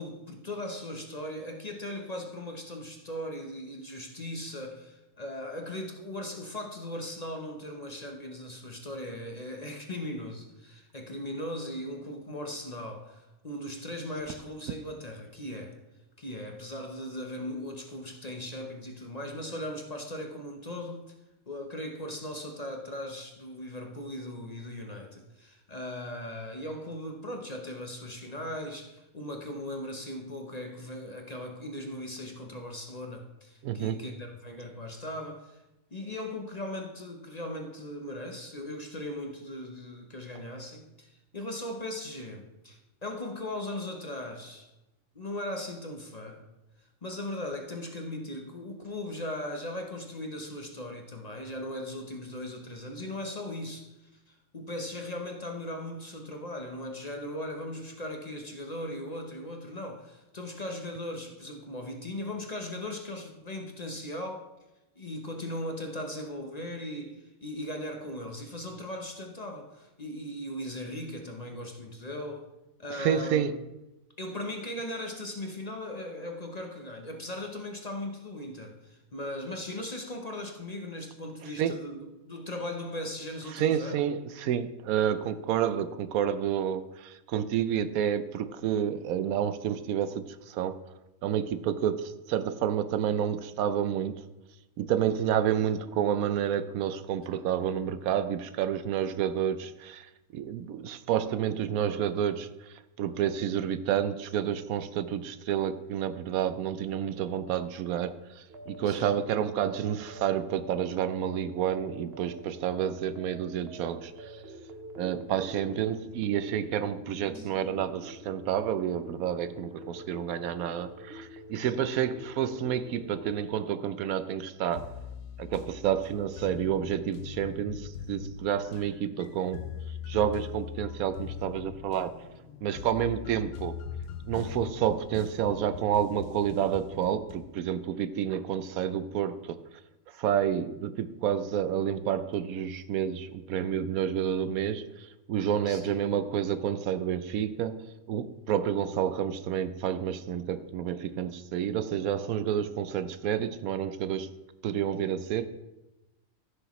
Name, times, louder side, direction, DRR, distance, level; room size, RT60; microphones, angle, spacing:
voice 1, 0.0-15.8 16.2-21.0 21.5-35.6 35.9-44.7 45.1-46.4 47.0-64.5 65.0-72.5 72.8-73.5 74.2-84.0 108.9-109.1 117.3-117.5 145.7-145.9, left 1 dB, 35° left, 3 dB, 0.8 m, -38 dB
voice 2, 33.6-34.0 72.9-73.5 81.6-81.8 83.5-90.8 91.2-94.1 94.8-100.1 100.3-102.6 103.0-114.3 115.0-124.9 125.4-129.7 130.1-132.1 132.6-133.7 134.3-139.6 140.2-154.3 154.6-155.5, right 9 dB, 85° right, 13 dB, 1.0 m, -29 dB
Spooky Radar, 108.5-123.6, equal, 50° right, 1.1 m, -46 dB
sound 1, 124.7-137.5, left 8 dB, 90° left, 1.2 m, -42 dB
14.5 x 6.4 x 3.1 m, 1.0 s
omnidirectional pair, 1.5 m